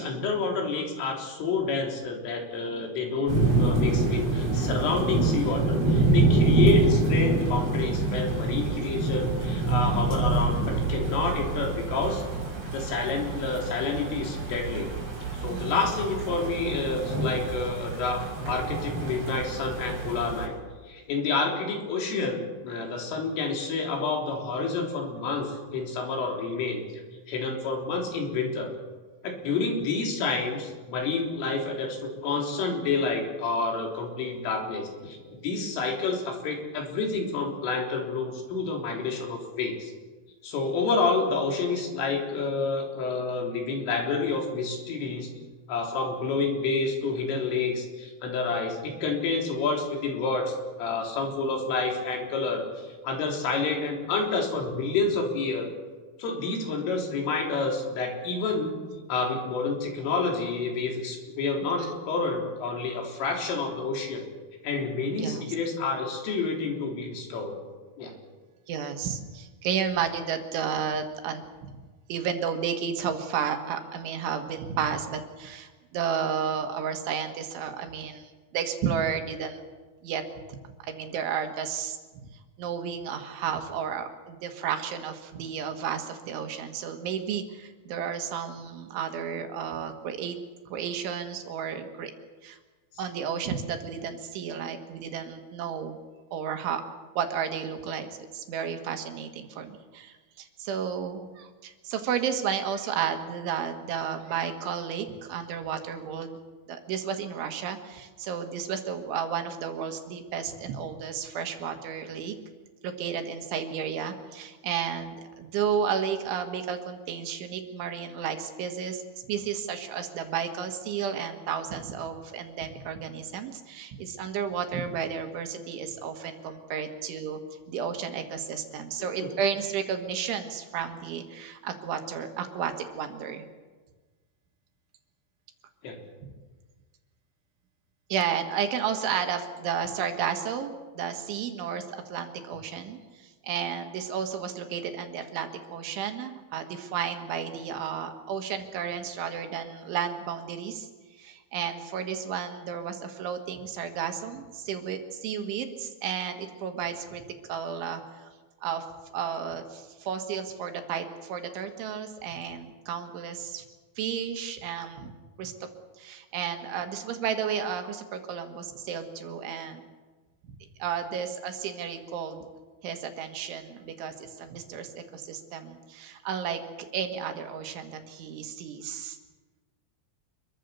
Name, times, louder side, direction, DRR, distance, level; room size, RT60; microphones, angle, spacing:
voice 1, 0.0-12.2 12.7-14.9 15.3-20.5 20.8-26.8 27.3-28.7 29.2-39.9 40.4-45.3 45.7-55.7 56.2-58.8 59.1-64.2 64.6-67.6 68.0-68.1 129.2-129.3 135.8-136.0, left 4 dB, 75° left, 1 dB, 6.3 m, -29 dB
sound 1, 3.3-20.5, right 2 dB, 30° right, 7.2 m, -26 dB
voice 2, 15.5-15.9 61.8-62.0 65.2-65.5 68.7-71.8 72.1-79.6 80.0-80.2 80.5-80.6 80.8-82.0 82.6-90.4 90.7-92.1 92.4-92.6 93.0-96.0 96.3-96.8 97.2-106.4 106.7-112.4 112.8-119.0 119.3-127.4 127.7-133.5 138.1-150.9 151.2-157.2 157.5-158.3 158.6-158.8 159.1-163.6 164.0-165.1 165.4-165.7 166.0-169.9 170.8-172.5 172.8-176.6 176.9-179.2, right 7 dB, 70° right, 6 dB, 4.0 m, -32 dB
26.5 x 22.5 x 7.0 m, 1.3 s
omnidirectional pair, 5.8 m